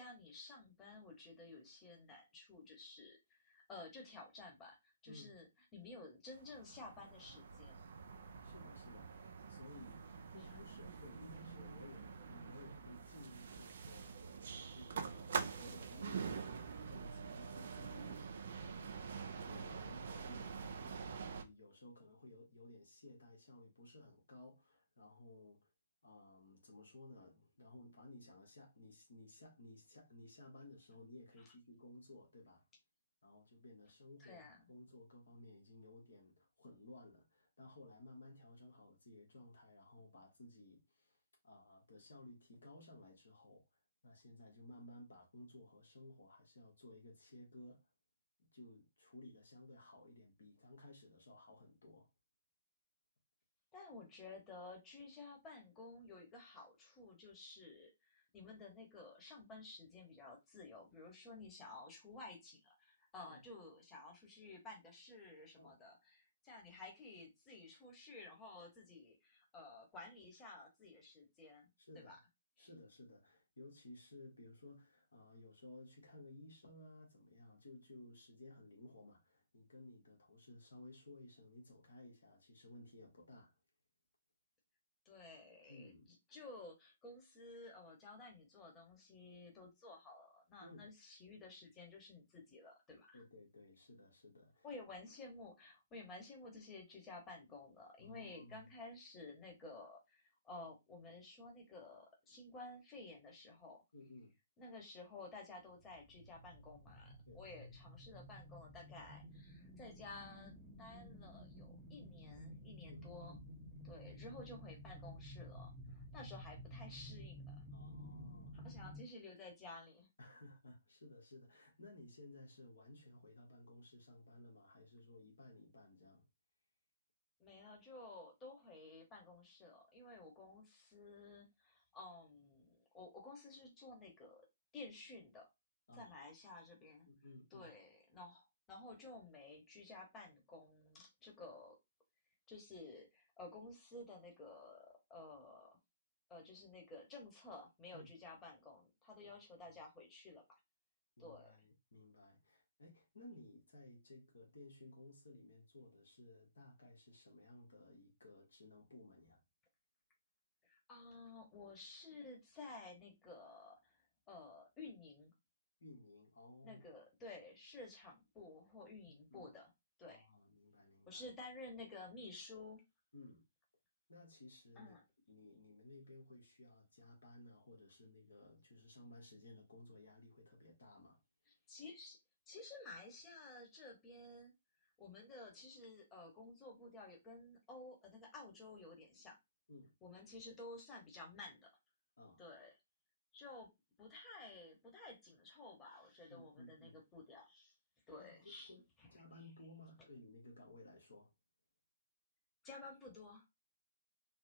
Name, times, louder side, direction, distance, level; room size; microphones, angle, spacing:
voice 1, 0.0-5.5 5.7-7.8 31.4-31.5 34.2-34.6 53.7-71.7 71.9-72.2 72.6-72.7 85.0-85.9 86.3-93.2 94.6-103.8 104.6-113.4 113.8-117.6 118.5-120.1 127.4-134.5 134.7-135.5 135.9-137.1 137.5-141.8 142.5-145.8 146.3-150.4 151.2-151.5 160.6-163.9 164.3-165.3 166.6-169.7 170.0-170.2 171.1-172.8 174.8-175.0 181.7-182.2 182.5-184.5 185.0-189.4 190.0-191.7 192.4-192.7 193.3-193.7 194.0-197.7 198.1-198.7 202.6-203.5, left 3 dB, 20° left, 1.2 m, -54 dB
sound 1, 6.3-21.4, right 5 dB, 60° right, 0.4 m, -46 dB
voice 2, 8.4-25.7 26.0-32.6 33.2-43.6 44.0-47.9 48.4-52.1 63.3-63.4 65.6-65.8 71.8-72.2 72.6-83.6 85.7-86.1 90.6-90.9 93.1-94.7 98.0-98.7 103.9-104.3 107.3-107.4 112.8-113.4 117.7-118.7 120.2-126.2 135.9-136.2 137.1-137.7 147.9-148.1 151.2-159.4 165.8-166.8 169.0-169.5 170.0-171.2 173.1-173.4 174.1-174.9 175.3-181.2 189.7-189.9 192.2-192.4 196.3-196.9 198.2-198.8 199.1-201.3, left 2 dB, 75° left, 1.4 m, -57 dB
sound 2, 105.7-119.0, equal, 20° right, 0.7 m, -53 dB
4.2 x 2.2 x 2.7 m
figure-of-eight pair, 130°, 0 cm